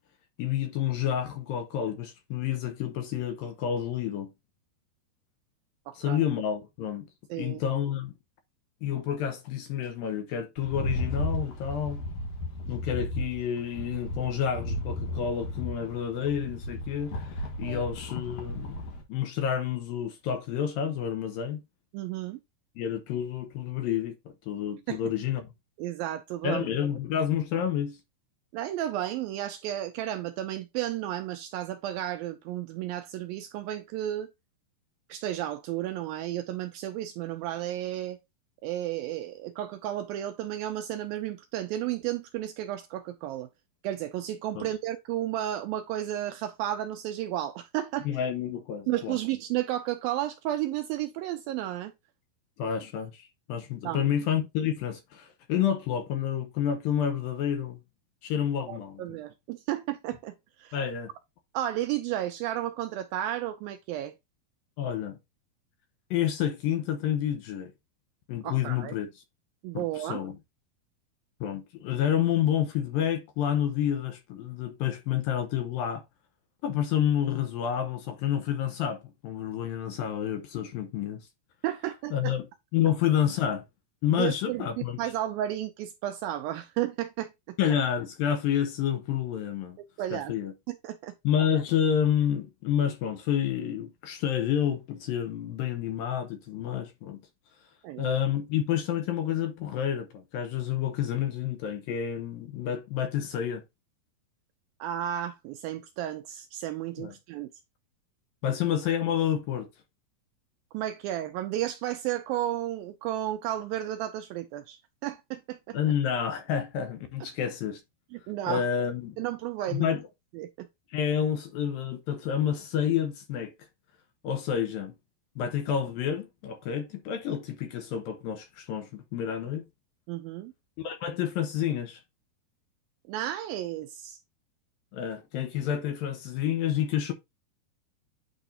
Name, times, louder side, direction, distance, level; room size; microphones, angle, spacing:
voice 1, 0.4-4.3 6.0-7.1 7.4-8.1 8.8-12.0 12.7-18.8 19.1-21.6 22.8-25.5 26.4-28.0 44.6-44.7 48.1-49.2 52.6-57.8 58.2-59.0 60.7-61.1 64.8-65.2 66.1-67.7 68.3-69.1 69.7-70.4 71.4-76.0 76.6-81.2 82.1-82.5 82.7-83.6 84.0-85.0 87.6-89.8 90.1-90.5 91.2-97.2 98.0-103.6 107.0-107.1 108.4-109.7 115.7-117.8 118.5-119.2 119.7-120.0 120.9-123.5 124.2-124.9 125.4-129.6 130.8-132.0 134.9-137.1, left 9 dB, 75° left, 2.4 m, -29 dB
voice 2, 5.9-6.2 7.3-7.6 17.6-17.9 21.9-22.4 24.9-25.0 25.8-26.7 28.5-34.3 35.1-38.2 38.6-43.5 43.8-48.1 48.9-51.9 53.8-54.1 58.7-60.8 61.5-64.1 68.4-69.0 69.6-70.2 81.6-82.3 84.1-87.6 89.8-90.3 90.7-91.1 97.8-98.2 104.8-107.5 110.7-115.8 118.1-118.7 119.2-120.0 120.3-120.7 130.1-130.5 133.1-134.2, right 13 dB, 85° right, 2.1 m, -33 dB
Rattle, 10.6-19.0, left 1 dB, 50° left, 2.1 m, -35 dB
9.1 x 4.8 x 2.7 m
omnidirectional pair, 4.6 m